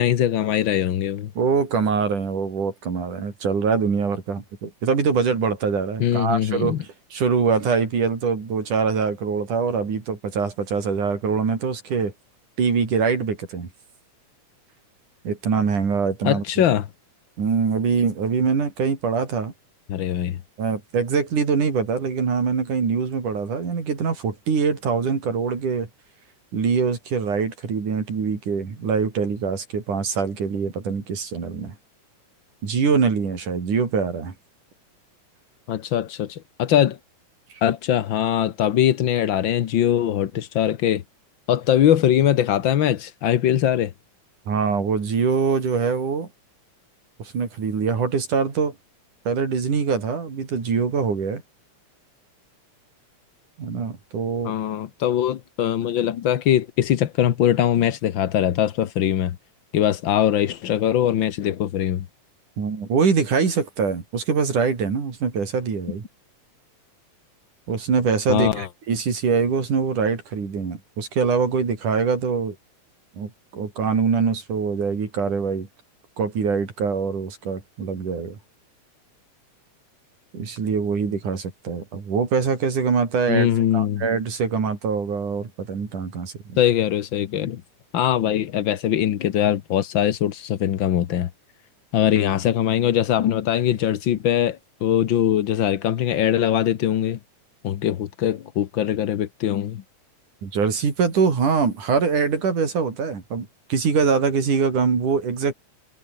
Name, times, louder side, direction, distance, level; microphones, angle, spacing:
voice 1, 0.0-1.3 6.0-6.8 16.2-16.9 19.9-20.4 35.7-37.0 37.6-41.0 41.5-43.9 54.4-59.4 59.7-62.1 68.3-68.7 83.3-84.1 86.6-87.6 87.9-91.3 91.9-97.2 97.6-99.8, left 10 dB, 75° left, 1.1 m, -21 dB
voice 2, 1.4-12.1 12.6-13.7 15.2-16.7 17.4-19.5 20.6-25.9 26.5-31.8 32.6-34.3 44.5-46.3 47.2-48.8 49.3-51.4 53.6-54.5 62.6-66.1 67.7-72.6 73.2-75.7 76.2-78.4 80.3-83.5 83.7-86.6 100.4-105.5, right 5 dB, 75° right, 5.6 m, -23 dB
omnidirectional pair, 3.6 m